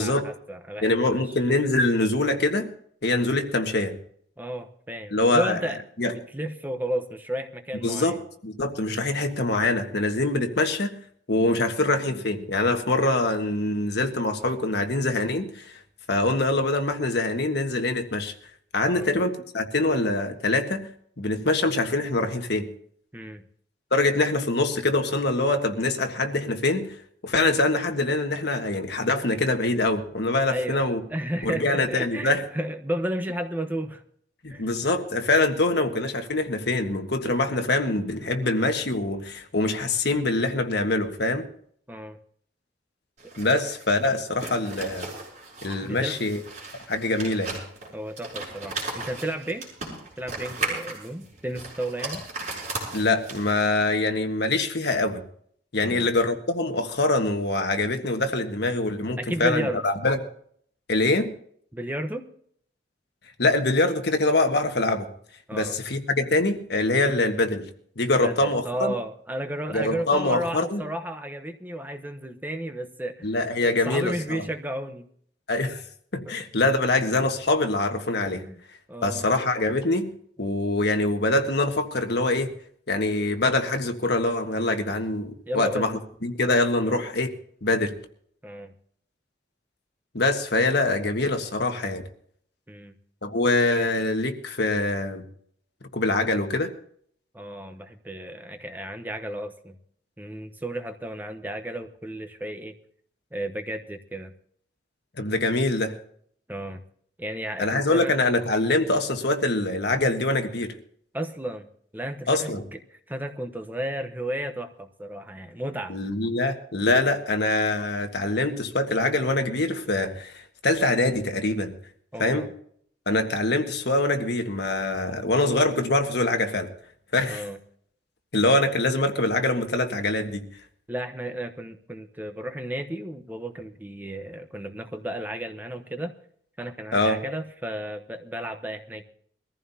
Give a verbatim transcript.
بالظبط. حتى انا يعني بحب م- ممكن المشي. ننزل نزولة كده، هي نزولة تمشية. اه فاهم، اللي اللي هو هو انت يا- بتلف وخلاص مش رايح مكان معين. بالظبط بالظبط، مش رايحين حتة معينة، احنا نازلين بنتمشى ومش عارفين رايحين فين. يعني انا في مرة نزلت مع اصحابي كنا قاعدين زهقانين، فقلنا يلا بدل ما احنا زهقانين ننزل ايه نتمشى. قعدنا اه. تقريبا بتاع ساعتين ولا ثلاثة بنتمشى مش عارفين احنا رايحين فين. امم. لدرجة ان احنا في النص كده وصلنا اللي هو طب نسأل حد احنا فين، وفعلا سألنا حد لقينا ان احنا يعني هدفنا كده بعيد قوي، قمنا بقى لفينا ايوه. و... ورجعنا تاني فاهم. بفضل امشي لحد ما اتوه. بالظبط فعلا تهنا وما كناش عارفين احنا فين من كتر ما احنا فاهم بنحب المشي و... ومش حاسين باللي احنا بنعمله فاهم. اه. بس فلا الصراحة ال- بتلعب. المشي حاجة جميلة يعني. هو تحفه الصراحه. انت بتلعب بينج؟ بتلعب بينج بون تنس الطاوله يعني؟ لا ما يعني ماليش فيها قوي. يعني اللي اه. جربتها مؤخرا وعجبتني ودخلت دماغي واللي ممكن اكيد فعلا بلياردو. العبها لك. الايه؟ بلياردو. لا البلياردو كده كده بقى بعرف العبه. بس اه. في حاجة تاني اللي هي البدل دي جربتها بدل مؤخرا. اه، انا جربت انا جربتها جربتها مره واحده مؤخرا. الصراحه عجبتني وعايز انزل تاني بس لا هي صحابي جميلة مش الصراحة. بيشجعوني. أيوة. لا ده بالعكس، ده انا اصحابي اللي عرفوني عليه. اه. فالصراحه عجبتني ويعني وبدات ان انا افكر اللي هو ايه يعني بدل حجز الكوره اللي هو يلا يا جدعان يلا وقت ما احنا بدل. فاضيين كده يلا نروح ايه بدل. اه. بس فهي لا جميله الصراحه يعني. امم. طب وليك في ركوب العجل وكده؟ اه بحب. أك- عندي عجله اصلا من صغري، حتى وانا عندي عجله وكل شويه ايه آه، بجدد كده. طب ده جميل ده. اه يعني ع- انا عايز اقول لك انت انا انا اتعلمت اصلا سواقه العجل دي وانا كبير. اصلا. لا انت اصلا فاتك فاتك وانت صغير هوايه تحفه بصراحه، يعني متعه. لا لا لا انا اتعلمت سواقه العجل وانا كبير في في ثالثه اعدادي تقريبا اه. فاهم. انا اتعلمت السواقه وانا كبير ما وانا صغير ما كنتش بعرف اسوق العجل فعلا فاهم. اه. اللي هو انا كان لازم اركب العجله ام ثلاث عجلات دي. لا احنا أنا كنت كنت بروح النادي وبابا كان بي كنا بناخد بقى العجل معانا وكده، فانا كان عندي اه عجله فبلعب بقى هناك.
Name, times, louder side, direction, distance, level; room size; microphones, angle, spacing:
voice 1, 0.0-1.2 4.4-5.8 6.1-8.2 18.9-19.1 23.1-23.4 30.5-30.8 31.1-34.0 34.5-34.6 41.9-42.2 43.5-43.6 45.8-46.2 47.9-49.7 50.2-52.2 55.8-56.2 59.2-59.8 61.7-62.3 65.5-65.8 68.1-73.3 73.6-75.1 78.4-78.6 78.9-79.3 85.5-85.9 86.8-87.0 88.4-88.7 92.7-92.9 97.3-99.8 100.2-102.7 103.3-104.3 106.5-106.8 107.2-108.1 111.1-111.7 111.9-116.0 122.1-122.5 127.3-127.6 130.9-136.1 136.6-139.0, right 1 dB, 10° right, 1.0 m, -33 dB
voice 2, 0.8-2.7 3.0-4.0 5.1-5.6 6.0-6.1 7.8-10.9 11.3-15.8 16.1-18.3 18.7-20.9 21.2-22.7 23.9-26.9 27.2-31.0 31.4-32.4 34.4-41.4 43.4-45.1 45.6-46.4 46.9-47.6 52.9-55.2 55.7-60.2 60.9-61.3 63.4-65.1 65.5-67.7 68.0-68.9 69.7-70.8 73.2-74.4 75.5-75.8 76.1-78.4 79.0-80.1 80.4-82.5 82.9-87.3 87.6-88.0 90.1-92.1 93.2-95.2 95.9-96.7 105.2-106.0 107.6-110.7 112.3-112.6 115.9-121.7 122.2-122.4 123.1-126.7 127.1-127.4 128.3-130.4 136.9-137.2, left 2 dB, 65° left, 1.5 m, -24 dB
sound 1, 43.2-53.7, right 2 dB, 40° right, 6.7 m, -36 dB
22.5 x 14.5 x 2.8 m
head